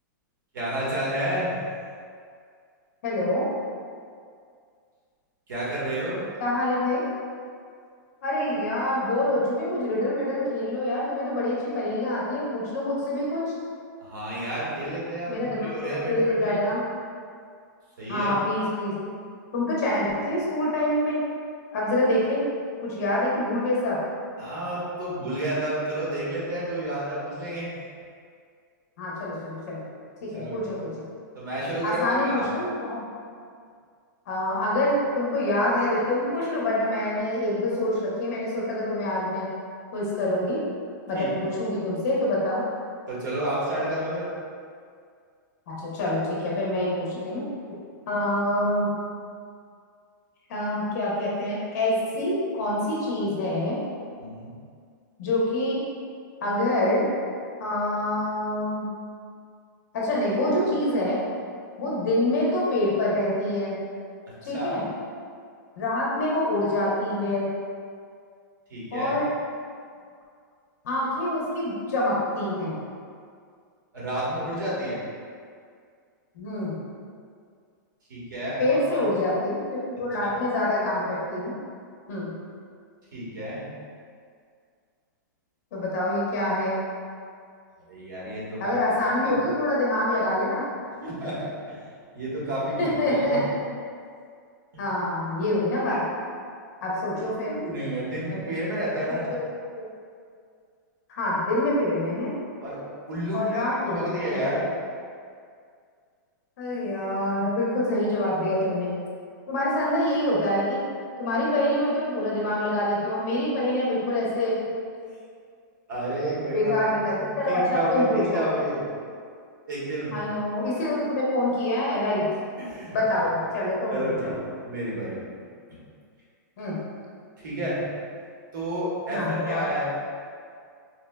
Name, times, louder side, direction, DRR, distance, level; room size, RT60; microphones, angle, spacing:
voice 1, 0.5-1.5 5.5-6.2 14.0-16.6 18.0-18.3 24.4-27.7 30.3-30.6 31.3-32.4 41.1-41.3 43.1-44.3 54.2-54.5 64.3-64.8 68.7-69.2 73.9-75.0 78.1-78.8 80.2-80.3 83.1-83.6 87.9-88.7 89.2-89.3 91.0-91.8 92.1-93.4 94.7-94.8 97.4-99.3 102.6-102.8 103.1-104.7 115.9-117.2 117.5-118.8 119.7-120.2 122.6-123.0 123.9-125.2 127.4-127.8 128.5-129.8, right 1 dB, 75° right, -7 dB, 1.4 m, -30 dB
voice 2, 3.0-3.5 6.4-7.0 8.2-13.4 15.3-16.8 18.1-18.9 19.5-21.2 21.7-22.4 22.8-24.0 29.0-29.8 30.2-30.9 31.8-33.0 34.3-39.5 39.9-40.6 41.1-42.6 45.7-47.4 48.1-48.9 50.5-53.8 55.2-55.8 56.4-57.1 57.6-58.9 59.9-61.2 61.8-63.8 64.4-64.9 65.8-67.5 68.9-69.3 70.8-72.8 76.3-76.8 78.6-81.5 82.1-82.3 85.7-86.8 88.6-90.7 92.8-93.4 94.8-96.0 96.8-97.5 99.1-99.4 99.8-99.9 101.1-102.4 103.3-104.5 106.6-109.0 109.5-110.8 111.2-114.6 116.5-118.5 120.1-122.3 122.9-124.3 126.6-126.8 129.1-129.7, left 1 dB, 50° left, -5 dB, 1.0 m, -26 dB
4.0 x 2.7 x 2.2 m, 2.2 s
supercardioid pair, 170°, 11 cm